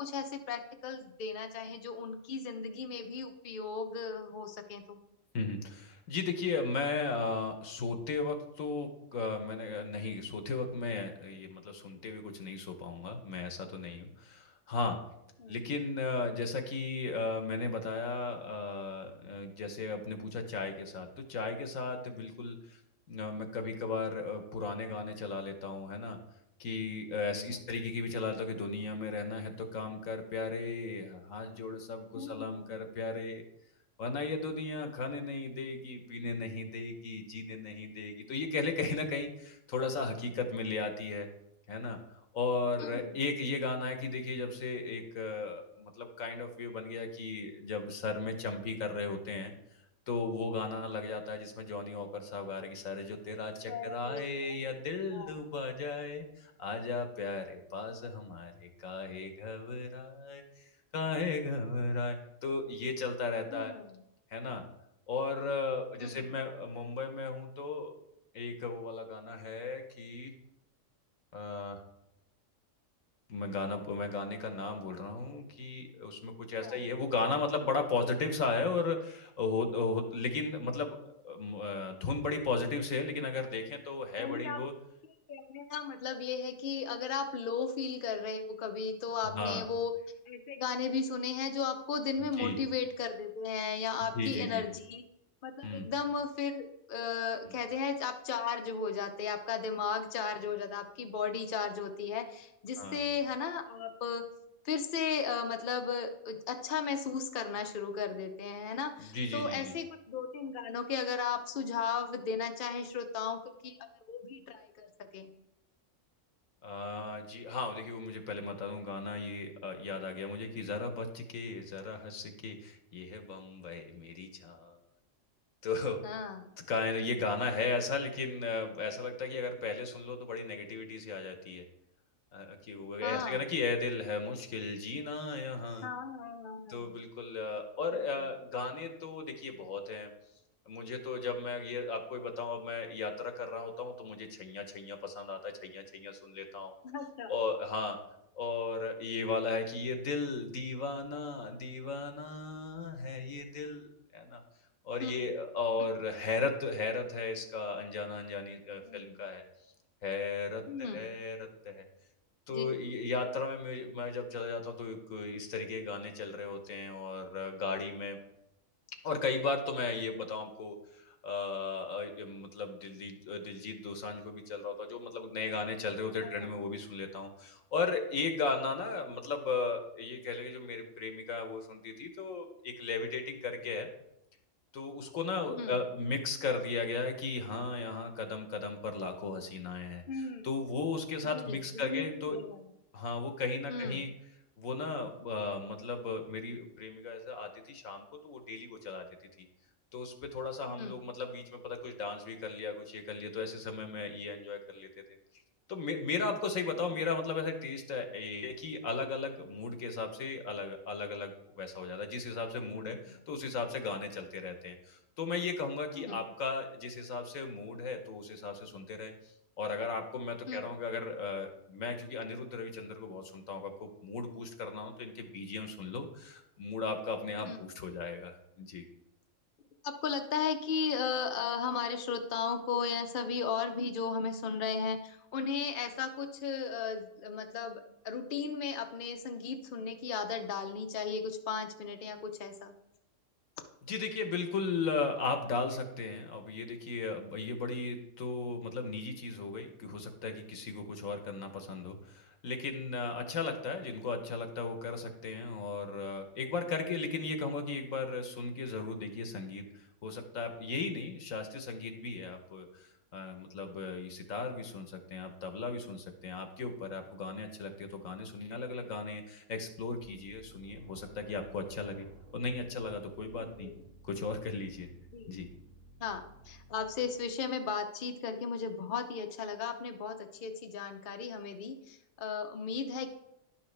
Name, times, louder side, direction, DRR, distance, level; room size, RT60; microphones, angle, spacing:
voice 1, 0.0-5.0 15.4-15.6 27.3-27.6 32.1-32.9 42.8-43.2 53.7-54.2 54.5-54.8 55.1-55.3 63.5-64.0 66.0-66.3 76.6-76.8 84.1-84.6 85.3-89.9 90.3-95.0 95.4-104.2 104.6-115.3 126.0-126.5 133.0-133.4 135.8-137.0 137.9-138.1 146.8-147.3 155.0-155.3 158.8-159.2 160.7-161.1 162.5-162.8 176.2-176.4 185.5-185.8 190.1-190.5 191.2-192.6 193.7-194.0 200.7-200.9 206.9-207.0 212.7-213.0 215.9-216.2 220.5-220.7 227.4-227.6 229.8-242.7 253.2-253.4 273.4-273.8 275.1-275.4 276.0-283.1, left 6 dB, 50° left, 6 dB, 0.7 m, -36 dB
voice 2, 5.3-15.0 15.5-22.8 23.1-26.2 26.6-33.4 34.0-41.3 41.7-49.5 50.1-60.6 60.9-63.7 64.3-64.6 65.1-67.9 68.3-70.3 71.3-71.8 73.3-84.7 89.3-89.6 92.2-92.6 94.0-94.6 95.6-95.9 97.5-97.6 102.8-103.0 109.0-109.7 116.6-124.8 125.6-126.0 126.7-131.6 132.3-135.9 136.7-140.1 140.7-146.7 147.3-148.0 148.3-153.9 154.1-154.4 154.8-159.4 160.0-161.8 162.5-168.2 169.0-183.9 184.7-192.4 192.9-194.1 194.6-199.1 199.4-199.5 199.9-204.9 205.7-219.1 219.6-228.8 243.9-272.1 272.3-273.7 274.0-274.9 275.3-275.5, left 4 dB, 80° left, 6 dB, 1.3 m, -36 dB
sound 1, 270.0-277.4, right 2 dB, 80° right, 1.3 m, -56 dB
11.0 x 5.8 x 3.2 m, 0.82 s
omnidirectional pair, 1.4 m